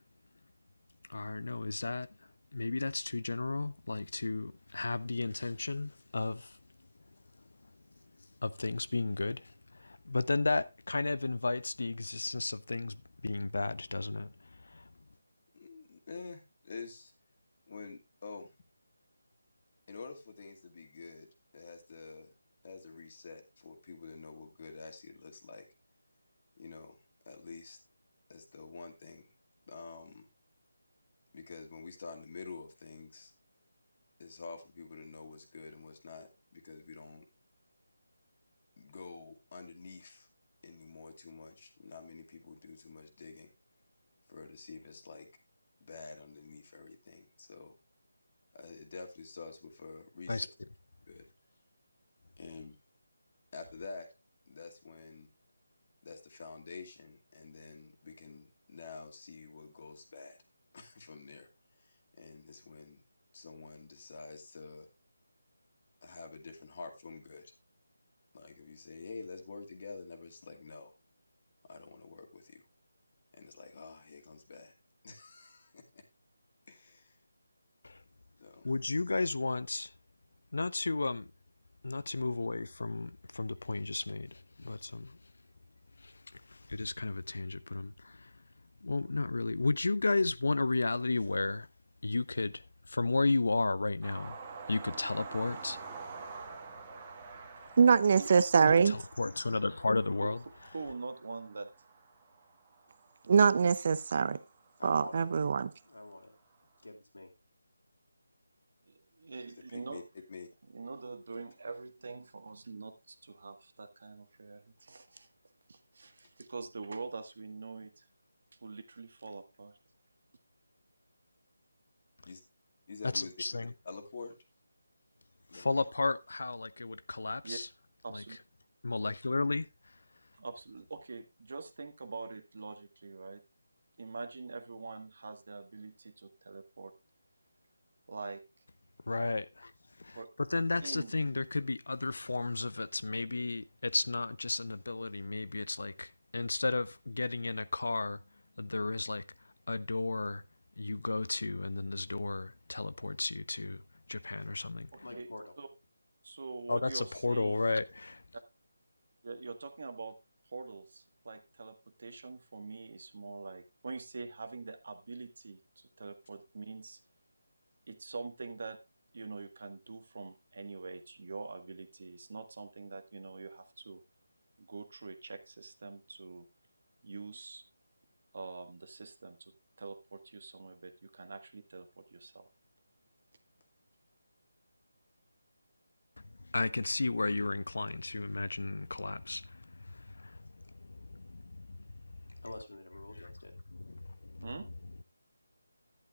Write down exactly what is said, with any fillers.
Or no, is that, maybe that's too general, like to have the intention of of things being good, but then that kind of invites the existence of things being bad, doesn't it? Eh, it's when, oh, in order for things to be good, it has to, it has to reset for people to know what good actually looks like. You know, at least that's the one thing. Um, because when we start in the middle of things, it's hard for people to know what's good and what's not, because we don't go underneath anymore too much. Not many people do too much digging for to see if it's like bad underneath everything. So uh, it definitely starts with a reset. Good. And after that, that's when, that's the foundation, and then we can now see what goes bad from there. And it's when someone decides to have a different heart from good. Like if you say, hey, let's work together, never, it's like, no, I don't want to work with you. And it's like, oh, here comes bad. So. Would you guys want, not to um, not to move away from from the point you just made, but um, it is kind of a tangent, but um, well, not really. Would you guys want a reality where you could, from where you are right now, you could teleport? Not necessary. Teleport to another part of the world? Who will not want that? Not necessary for everyone. Give it to me. Yeah, you, you know, me, pick me. You know, they're doing everything for us not to have that kind of reality. Because the world as we know it will literally fall apart. Is, is that That's interesting. Teleport? Fall apart? How? Like it would collapse? Yeah, like molecularly? Absolutely. Okay, just think about it logically, right? Imagine everyone has the ability to teleport. Like... Right. But then that's in... the thing, there could be other forms of it. Maybe it's not just an ability. Maybe it's like, instead of getting in a car, there is like a door you go to, and then this door teleports you to Japan or something. Like a portal. So, so oh, that's a portal, saying, right? You're talking about portals. Like teleportation for me is more like, when you say having the ability to teleport, means it's something that, you know, you can do from anywhere. It's your ability. It's not something that, you know, you have to go through a check system to use um, the system to teleport you somewhere, but you can actually teleport yourself. I can see where you're inclined to imagine collapse. Unless we're in a world that's good. Hmm?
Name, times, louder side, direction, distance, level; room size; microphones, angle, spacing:
voice 1, 1.1-2.1 2.5-6.6 8.4-14.9 50.3-50.5 77.8-78.0 78.6-79.9 80.5-81.3 81.8-85.2 86.0-88.3 88.8-91.7 92.0-94.4 94.7-95.8 98.8-100.4 123.0-123.7 125.5-127.7 128.1-128.2 128.8-129.7 139.1-139.7 140.0-140.2 140.5-148.2 148.6-149.2 149.7-150.4 150.8-153.8 154.1-154.9 156.7-158.2 186.5-190.4 190.9-191.7 193.7-194.5, left 3 dB, 65° left, 0.6 m, -33 dB
voice 2, 15.5-17.1 17.7-18.5 19.9-21.3 21.5-22.3 22.6-25.6 26.6-27.0 27.3-27.8 28.3-29.3 29.7-30.3 31.3-33.3 34.2-37.2 38.8-40.3 40.6-43.5 44.3-45.3 45.8-47.7 48.5-50.5 51.1-51.2 52.4-52.8 53.5-54.1 54.5-55.3 56.0-60.4 60.7-61.5 61.8-63.0 63.3-64.9 66.0-67.5 68.3-70.9 71.7-72.6 73.3-74.7 75.0-76.0 76.7-77.2 78.4-78.7 109.7-110.0 110.3-110.5 122.3-122.4 122.9-123.3 123.8-124.3 125.5-125.7, left 4 dB, 40° left, 2.1 m, -48 dB
sound 1, 94.0-105.1 106.1-106.2 106.5-106.6, right 4 dB, 20° right, 1.7 m, -48 dB
voice 3, 97.8-99.0 103.3-104.4 104.8-105.7, right 6 dB, 40° right, 0.6 m, -24 dB
voice 4, 100.7-101.7 109.2-110.0 110.7-115.3 115.7-118.1 118.6-119.8 127.4-127.6 128.0-128.4 130.3-133.4 134.0-136.9 138.1-138.4 140.1-140.3 140.8-141.4 155.1-155.3 155.6-155.7 156.2-157.7 159.2-160.2 160.4-167.0 167.9-168.8 169.1-174.0 174.6-176.5 177.0-177.6 178.3-179.5 179.8-182.5 194.4-194.7, right 4 dB, 55° right, 1.5 m, -44 dB
voice 5, 104.8-105.3 105.8-106.3 106.8-107.3 155.0-155.5 192.4-193.5 193.9-194.2, left 2 dB, 80° left, 2.9 m, -47 dB
11.5 x 10.5 x 2.4 m
figure-of-eight pair, 165°, 0 cm